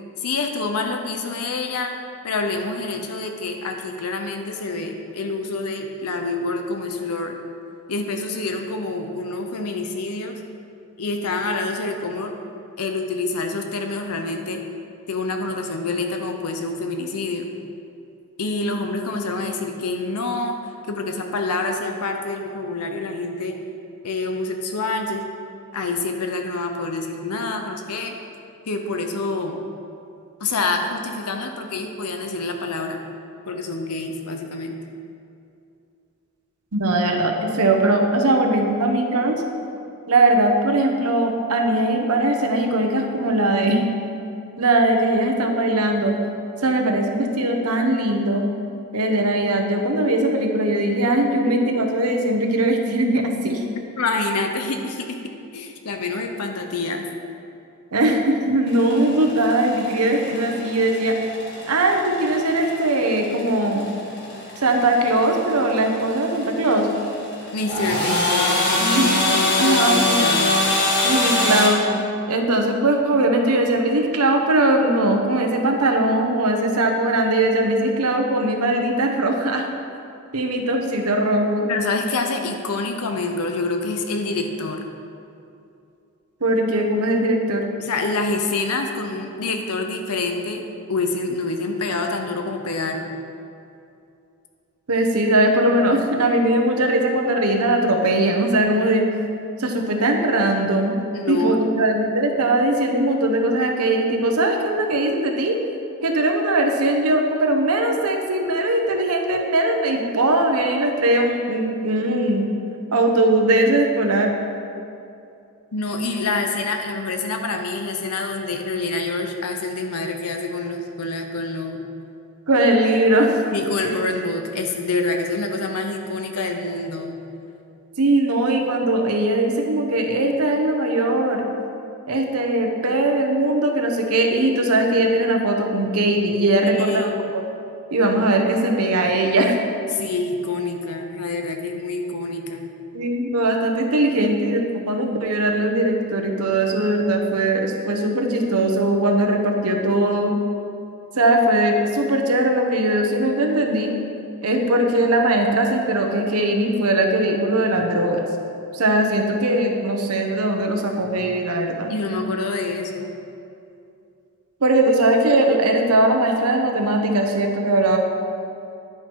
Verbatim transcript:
sí estuvo mal lo que hizo ella, pero hablemos del hecho de que aquí claramente se ve el uso de la B-word como slur, y después sucedieron como unos feminicidios y estaban hablando sobre cómo el utilizar esos términos realmente tiene una connotación violenta como puede ser un feminicidio, y los hombres comenzaron a decir que no, que porque esa palabra hacía parte del vocabulario de la gente eh, homosexual, entonces, ahí sí es verdad que no van a poder decir nada, no sé qué, que por eso, o sea, justificando el por qué ellos podían decir la palabra, porque son gays, básicamente. No, de verdad, qué feo, pero, o sea, volviendo a Mean Girls, la verdad, por ejemplo, a mí hay varias escenas icónicas como la de, la de que ellas están bailando, o sea, me parece un vestido tan lindo eh, de Navidad. Yo cuando vi esa película, yo dije, ay, yo el veinticuatro de diciembre quiero vestirme así. Imagínate, la menos espantotía. No, total, yo quería vestirme así, yo decía, ah, quiero ser este, como Santa Claus, pero la esposa de Santa Claus. mister Entonces, pues, obviamente yo decía mis esclavos, pero no con ese pantalón o ese saco grande, yo decía mis esclavos con mi paletita roja y mi topsito rojo. Pero ¿sabes qué hace icónico a Mean Girls? Yo creo que es el director. ¿Por qué? ¿Cómo es el director? O sea, las escenas con un director diferente hubiesen, no hubiesen pegado tan duro como pegaron. Pues sí, ¿sabes? Por lo menos a mí me dio mucha risa cuando Rey la atropellan, o sea, como de, o sea, eso fue tan random. Tipo, realmente le estaba diciendo un montón de cosas a Kate, tipo, ¿sabes qué es lo que dicen de ti? Que tú eres una versión yo, pero menos sexy, menos inteligente, menos de ¡pum! Viene y nos trae un, un, un autobús de ese escolar. No, y la escena, la mejor escena para mí es la escena donde Regina George hace el desmadre que hace con los, con la, con los... Con el libro. Y con el Current Book. Es de verdad que eso es la cosa más icónica del mundo. Sí, no, y cuando ella dice como que esta es la mayor este, pez del mundo, que no sé qué, y tú sabes que ella tiene una foto con Kate y ella recorta la foto, y vamos a ver qué se pega a ella. Sí, icónica, la verdad que es muy icónica. Sí, fue bastante inteligente, y después cuando fue a llorar al director y todo eso, de verdad fue, fue súper chistoso cuando repartió todo. O sea, fue súper chévere. Lo que yo simplemente entendí es porque la maestra se esperó que Kate fuera el que dijo lo de las drogas. O sea, siento que no sé de dónde lo sacó Kate, la verdad. Y no me acuerdo de eso. Porque tú sabes que él estaba la maestra de matemáticas, ¿cierto? Que hablaba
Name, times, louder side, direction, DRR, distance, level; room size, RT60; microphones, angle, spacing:
voice 1, 0.2-1.9 2.2-7.3 7.9-10.4 11.0-12.3 12.8-14.6 15.1-17.5 18.4-20.6 20.9-23.6 24.0-25.2 25.7-28.2 28.7-29.6 30.4-33.0 33.5-34.8 54.0-55.2 55.5-57.1 67.5-70.5 81.7-84.8 87.8-90.6 90.9-93.1 101.1-101.6 115.7-121.8 123.5-127.1 136.6-137.2 139.9-142.7 161.9-163.1, left 3 dB, 80° left, 4 dB, 0.7 m, -27 dB
voice 2, 36.7-39.4 40.1-43.8 44.6-46.1 46.6-48.5 48.9-53.6 57.9-61.1 61.7-63.9 64.6-66.9 68.7-69.2 69.6-70.2 71.0-71.8 72.3-79.7 80.3-81.7 86.4-87.6 94.9-99.1 99.6-101.0 101.3-105.6 106.0-112.5 112.9-114.3 122.5-123.4 123.8-123.9 128.0-131.5 132.1-137.1 137.3-137.4 137.9-139.6 142.9-150.3 151.1-153.9 154.4-158.2 158.7-161.9 164.6-168.0, right 1 dB, 80° right, 3 dB, 1.0 m, -20 dB
sound 1, 58.7-71.7, left 2 dB, 50° left, 1.7 m, -24 dB
10.5 x 5.9 x 4.6 m, 2.6 s
head